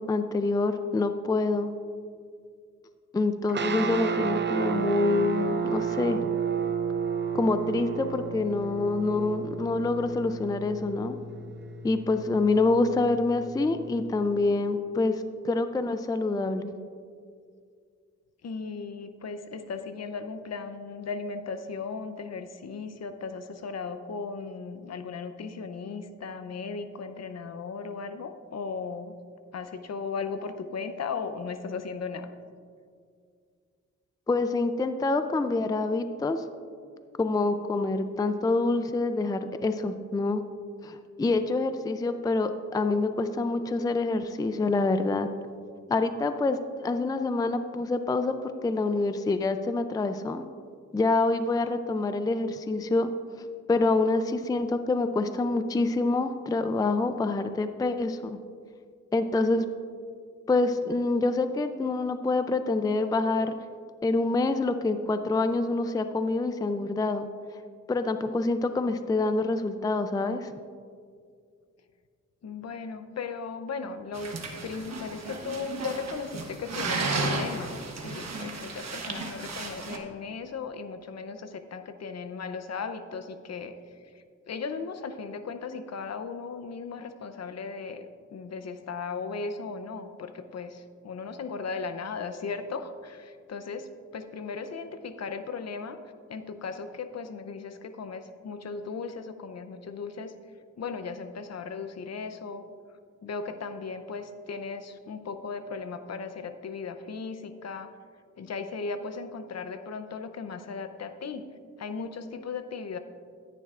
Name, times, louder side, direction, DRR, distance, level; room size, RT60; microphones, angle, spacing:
voice 1, 0.0-1.7 3.1-6.2 7.3-11.2 11.8-16.7 34.3-36.4 37.2-40.4 40.8-45.3 45.9-50.5 50.9-53.1 53.7-58.4 59.1-59.6 60.5-63.6 64.0-67.3 67.9-70.5, left 3 dB, 15° left, 9 dB, 0.4 m, -26 dB
sound 1, 3.5-14.0, right 6 dB, 35° right, 0.6 m, -32 dB
voice 2, 18.4-29.2 29.5-32.3 72.4-74.4 74.6-96.0 96.3-100.3 100.8-102.6 103.2-107.9 108.4-111.5 111.8-113.0, left 5 dB, 55° left, 9 dB, 0.7 m, -37 dB
sound 2, 74.1-80.0, right 3 dB, 60° right, 1.2 m, -34 dB
14.0 x 10.0 x 2.5 m, 2.2 s
cardioid pair, 90°, 31 cm